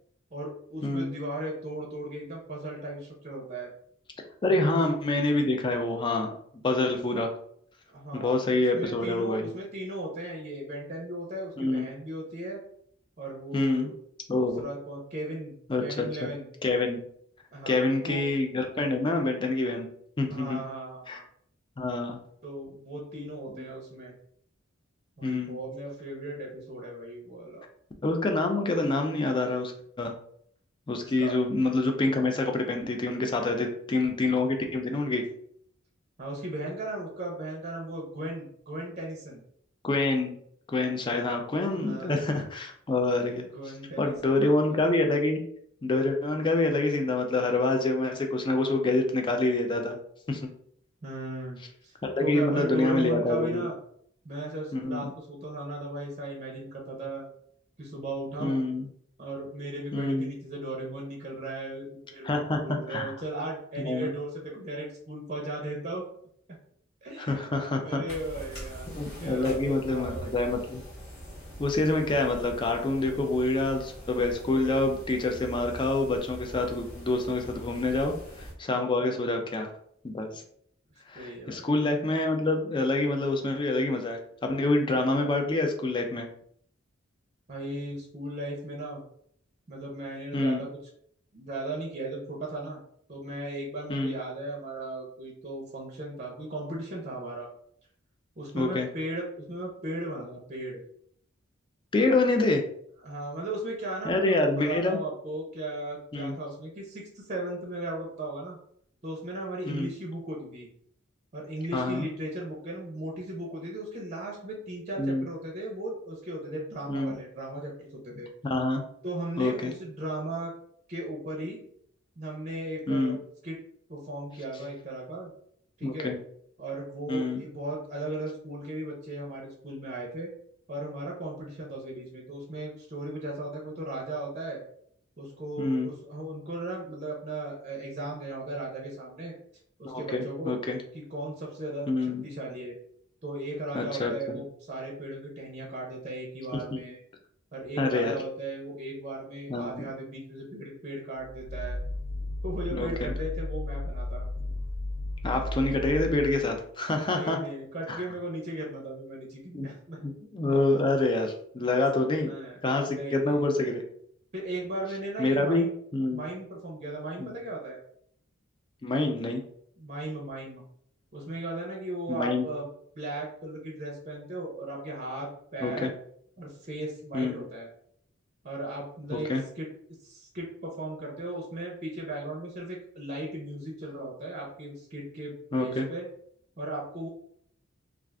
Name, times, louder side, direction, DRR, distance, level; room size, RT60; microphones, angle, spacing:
voice 1, 0.3-3.7 4.5-4.6 7.9-12.6 13.2-14.0 14.4-15.5 15.8-16.5 17.5-18.2 20.3-21.3 22.4-24.1 25.2-27.6 31.0-31.4 36.2-39.4 41.7-42.2 43.1-44.8 51.0-51.9 52.2-53.7 54.2-57.2 57.8-58.6 59.2-66.0 67.0-67.5 67.8-68.9 69.2-70.4 79.0-79.3 81.1-81.7 87.5-89.0 89.7-90.7 91.3-92.8 93.1-97.5 98.4-100.8 103.0-108.6 109.0-110.7 111.3-118.3 119.0-120.5 120.9-121.6 122.2-123.2 123.4-123.6 123.9-125.3 125.8-126.1 126.6-130.3 130.7-134.6 135.2-139.3 139.8-140.6 140.9-142.7 143.2-147.0 147.5-151.8 152.4-154.3 157.0-160.0 160.5-160.6 161.6-161.8 162.1-162.6 162.9-163.5 164.3-165.7 166.1-167.8 169.8-170.6 171.1-172.7 173.0-175.9 176.4-177.7 178.4-179.3 179.6-179.7 180.0-186.0 186.6-187.1, right 1 dB, 35° right, -2 dB, 0.6 m, -37 dB
voice 2, 0.8-1.1 4.4-6.4 6.6-7.3 8.1-9.5 11.6-11.8 13.5-13.9 14.3-14.6 15.7-16.3 16.6-17.0 17.7-19.9 20.2-20.6 21.1-21.2 21.8-22.2 25.2-25.5 28.0-29.7 30.0-30.1 30.9-35.2 39.8-40.4 40.7-43.5 44.0-45.4 45.8-50.0 50.3-50.4 52.0-53.7 54.7-55.1 58.4-58.8 59.9-60.3 62.2-62.6 62.9-63.1 63.8-64.1 67.2-68.0 69.0-70.8 71.6-79.7 80.0-80.3 81.1-86.3 90.3-90.6 93.9-94.1 98.5-98.9 101.9-102.6 104.0-105.0 106.1-106.3 109.7-109.9 111.7-112.1 115.0-115.3 116.9-117.1 118.4-118.8 119.4-119.7 122.9-123.2 125.8-126.2 127.1-127.4 135.6-135.9 139.8-140.8 141.9-142.2 143.7-144.4 146.7-146.8 147.8-148.2 149.5-149.9 152.7-153.1 155.2-157.4 157.9-158.0 159.5-159.7 160.0-162.3 162.6-163.8 165.2-165.7 165.9-166.2 167.2-167.3 168.8-169.4 172.1-172.5 175.6-175.9 177.1-177.4 179.1-179.4 185.5-185.9, left 2 dB, 25° left, 4 dB, 0.4 m, -27 dB
sound 1, 68.1-78.5, equal, 55° left, 1.2 m, -43 dB
sound 2, 151.2-156.6, left 1 dB, 85° right, 0.5 m, -34 dB
2.4 x 2.4 x 3.3 m, 0.67 s
head